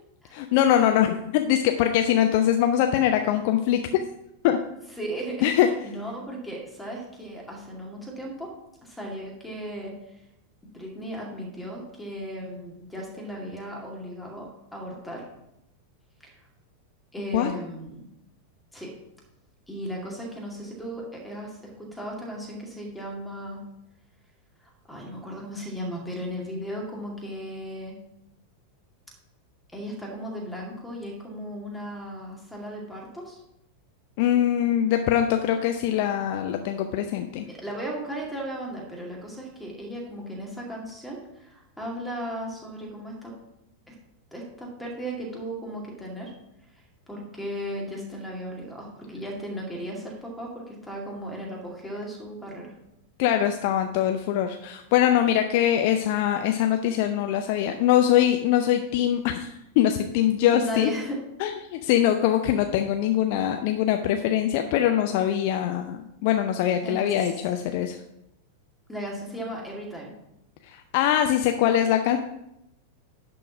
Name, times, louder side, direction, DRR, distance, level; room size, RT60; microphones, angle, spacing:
voice 1, 0.3-3.8 4.4-4.6 5.4-5.7 17.3-17.5 34.2-37.5 53.2-60.9 61.4-68.0 70.6-72.2, left 11 dB, 45° left, 6 dB, 0.5 m, -23 dB
voice 2, 5.0-8.5 8.8-10.2 10.7-14.5 14.7-15.2 16.2-16.3 17.1-18.1 18.7-18.9 19.7-23.6 24.6-28.0 29.7-33.4 37.4-43.3 43.9-44.0 44.3-46.3 47.1-52.7 60.5-61.2 66.8-67.1 68.9-70.1, equal, 5° left, -1 dB, 2.3 m, -36 dB
11.0 x 3.9 x 5.9 m, 0.85 s
figure-of-eight pair, 90°, 0 cm